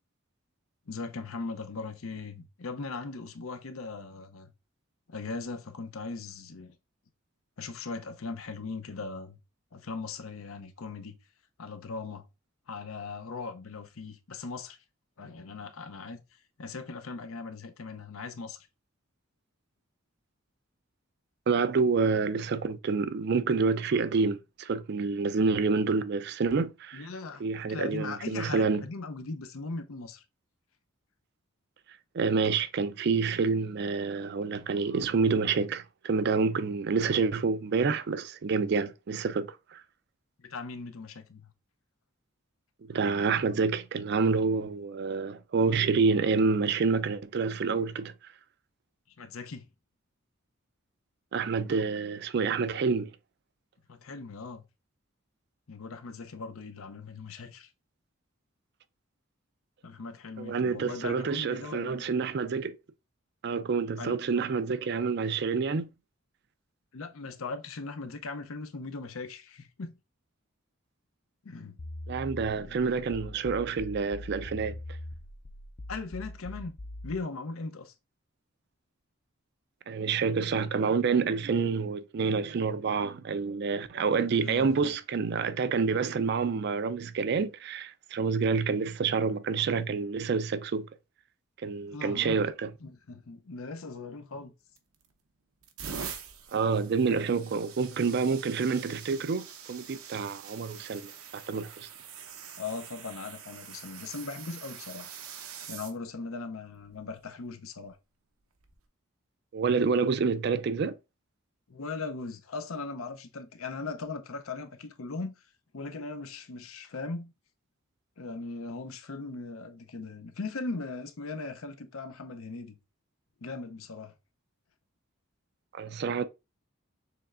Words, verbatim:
ازيك يا محمد، اخبارك ايه يا ابني؟ انا عندي اسبوع كده اجازه، فكنت عايز اشوف شويه افلام حلوين كده. افلام مصريه يعني كوميدي، على دراما، على رعب لو فيه، بس مصري. يعني انا انا عايز، يعني سيبك من الافلام الاجنبيه، انا زهقت منها، انا عايز مصري. أنا عبده آه، لسه كنت ممكن دلوقتي في قديم. سيبك من اللي نازلين اليومين دول في السينما. لا في حاجات قديمة كقديم ممكن اي حاجه، مثلا. قديم او جديد، بس المهم يكون مصري. آه، ماشي. كان في فيلم آه، هقول لك عليه اسمه ميدو مشاكل. الفيلم ده ممكن لسه شايفه امبارح، بس جامد يعني لسه فاكره. بتاع مين ميدو مشاكل ده؟ بتاع أحمد زكي، كان عامله هو و- هو وشيرين أيام ما شيرين ما كانت طلعت في الأول كده. احمد زكي. أحمد آه، اسمه إيه، أحمد حلمي. احمد حلمي، اه. نقول احمد زكي برضه، ايه اللي عمل ميدو مشاكل؟ احمد حلمي طب يعني أنت والله ده ده استغربتش كوميدي ده ولا استغربتش إن ايه؟ أحمد زكي. اه كنت استغربتش إن أحمد زكي عامل مع شيرين يعني. لا، ما استوعبتش ان احمد زكي عامل فيلم اسمه ميدو مشاكل. لا يا عم، ده الفيلم ده كان مشهور أوي في ال- في الألفينات. الفينات كمان؟ ليه، هو معمول امتى اصلا؟ أنا مش فاكر صح، كان معمول بين ألفين واثنين ألفين وأربعة الأوقات دي. أيام بص كان وقتها كان بيمثل معاهم رامز جلال. بس رامز جلال كان لسه شعره ما كانش طالع، كان لسه بالسكسوكة. كان كان اه. شاي وقتها. ده لسه صغيرين خالص. اه ده من الأفلام الكو- ممكن بقى ممكن فيلم أنت تفتكره كوميدي بتاع عمر وسلمى بتاع تامر حسني. اه طبعا عارف عمر وسلمى، بس ما بحبوش قوي بصراحه. يعني عمر وسلمى ده انا ما, ما برتاحلوش بصراحه. ولا ولا جزء من التلات أجزاء. ولا جزء اصلا، انا ما اعرفش التلت، يعني انا طبعا اتفرجت عليهم اكيد كلهم، ولكن انا مش مش فاهم. يعني هو مش فيلم قد كده. يعني في فيلم اسمه يانا يا خالتي بتاع محمد هنيدي، جامد بصراحه. أنا الصراحة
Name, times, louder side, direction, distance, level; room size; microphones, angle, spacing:
voice 1, 0.9-4.5 5.1-6.7 7.6-9.4 9.7-11.1 11.6-12.3 12.7-14.8 15.2-16.2 16.6-18.7 26.9-27.4 27.7-30.2 40.4-41.4 49.2-49.7 53.9-54.6 55.7-57.7 59.8-62.0 64.0-64.2 66.9-70.0 71.4-71.8 72.5-72.7 75.9-76.8 77.0-77.9 84.4-84.9 91.9-92.4 92.8-94.5 97.1-97.7 102.6-105.1 105.7-108.0 111.7-115.3 115.7-117.3 118.2-122.8 123.4-124.1, left 3 dB, 85° left, 0.7 m, -39 dB
voice 2, 21.5-27.0 27.4-28.8 32.1-39.8 42.9-48.1 51.3-53.1 60.4-62.8 63.4-65.9 72.1-74.8 79.9-90.9 91.6-92.7 96.5-101.9 109.5-111.0 125.7-126.2, right 5 dB, 50° right, 0.4 m, -28 dB
sound 1, 71.8-77.3, left 1 dB, 25° left, 0.3 m, -42 dB
sound 2, 94.8-95.1 95.6-105.9 106.8-107.1 108.6-108.8, right 7 dB, 85° right, 0.8 m, -44 dB
6.8 x 3.2 x 2.4 m
head